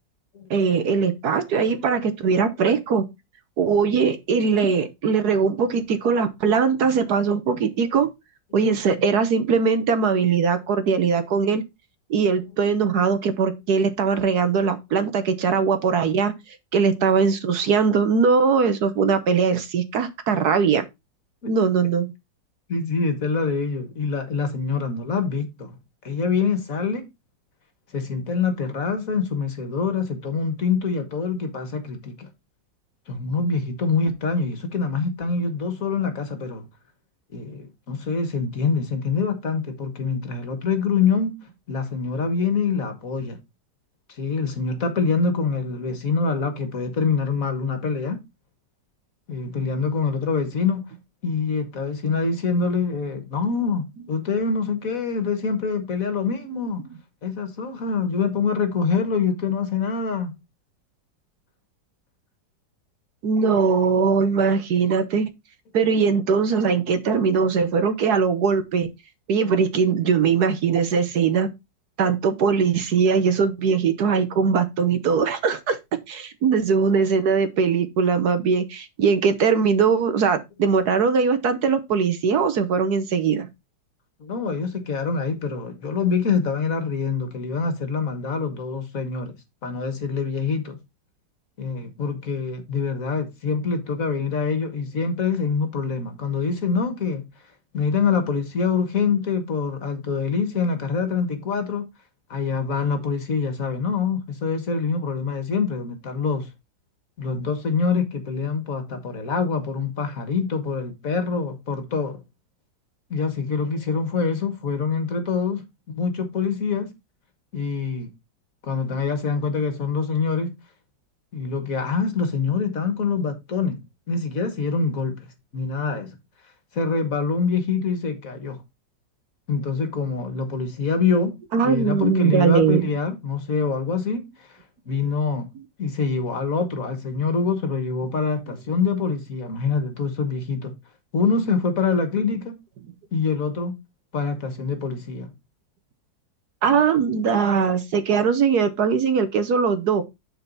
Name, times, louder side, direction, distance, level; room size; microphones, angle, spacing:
voice 1, 0.5-3.0 3.6-8.1 8.5-11.6 12.1-16.3 16.7-20.8 21.5-22.1 63.2-65.3 65.7-68.9 69.3-71.5 72.0-75.8 76.1-83.5 131.5-132.9 146.6-150.0, right 5 dB, 65° right, 1.4 m, -21 dB
voice 2, 22.7-25.8 26.0-27.1 27.9-32.3 33.1-36.7 37.3-41.3 41.7-43.4 44.2-48.2 49.3-50.8 51.2-56.8 57.2-60.3 84.2-89.3 89.6-90.8 91.6-97.2 97.7-101.9 102.3-106.5 107.2-112.2 113.1-116.9 117.5-118.1 118.6-120.5 121.3-123.8 124.1-126.1 126.7-128.6 129.5-131.3 131.6-134.5 134.9-135.5 135.8-140.7 141.1-142.6 143.1-143.7 144.1-145.3, left 5 dB, 50° left, 1.8 m, -25 dB
10.0 x 4.6 x 4.0 m
omnidirectional pair, 1.9 m